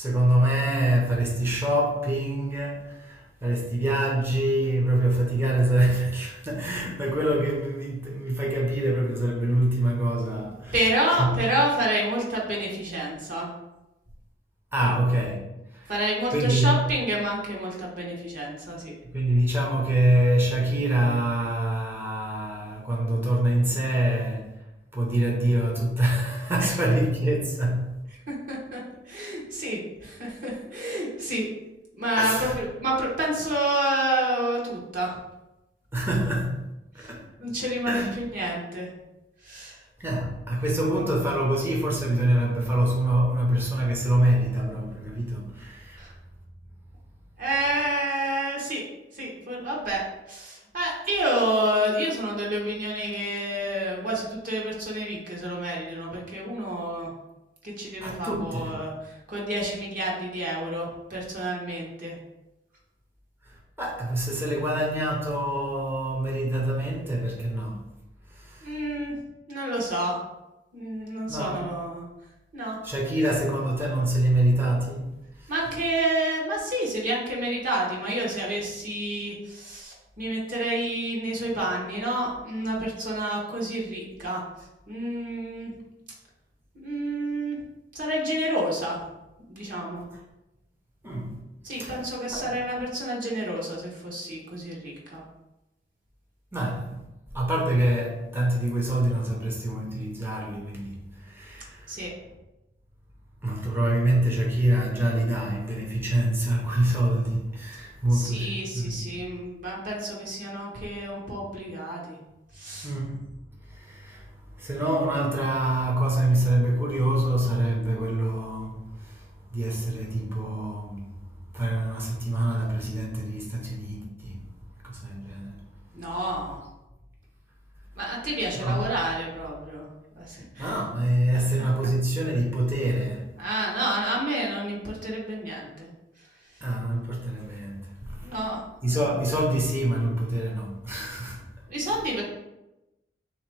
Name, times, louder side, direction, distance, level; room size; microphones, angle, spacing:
voice 1, 0.0-10.7 11.1-11.4 14.7-15.4 15.7-15.9 16.3-16.8 19.0-24.5 24.9-28.0 32.2-32.6 35.9-36.7 36.9-37.6 37.9-38.2 40.0-46.1 58.0-58.8 63.5-67.9 68.3-68.7 71.3-71.6 72.8-75.1 75.4-75.5 91.0-91.4 91.8-92.0 92.3-92.5 96.5-97.1 97.3-102.0 103.4-109.1 112.8-113.3 113.7-114.3 114.6-121.1 121.5-124.4 124.8-125.6 128.5-128.9 130.6-133.3 136.6-138.4 138.8-141.5, right 1 dB, 15° right, 0.7 m, -25 dB
voice 2, 10.7-13.5 15.9-18.9 26.6-26.8 28.3-31.5 32.0-35.2 37.0-37.1 37.4-38.9 39.4-39.8 46.0-46.1 47.4-48.9 49.1-57.1 57.6-62.2 68.6-69.2 69.5-70.2 70.7-72.0 72.5-72.8 75.5-84.4 84.9-85.7 86.8-87.6 87.9-89.0 89.5-90.1 91.6-95.2 101.9-102.1 108.1-112.2 112.5-112.9 125.9-126.6 128.0-129.9 130.2-130.8 131.3-131.9 133.4-135.9 136.2-136.3 136.5-136.6 138.2-138.6 138.9-139.1 141.7-142.2, right 1 dB, 50° right, 1.3 m, -29 dB
3.5 x 2.9 x 4.6 m
head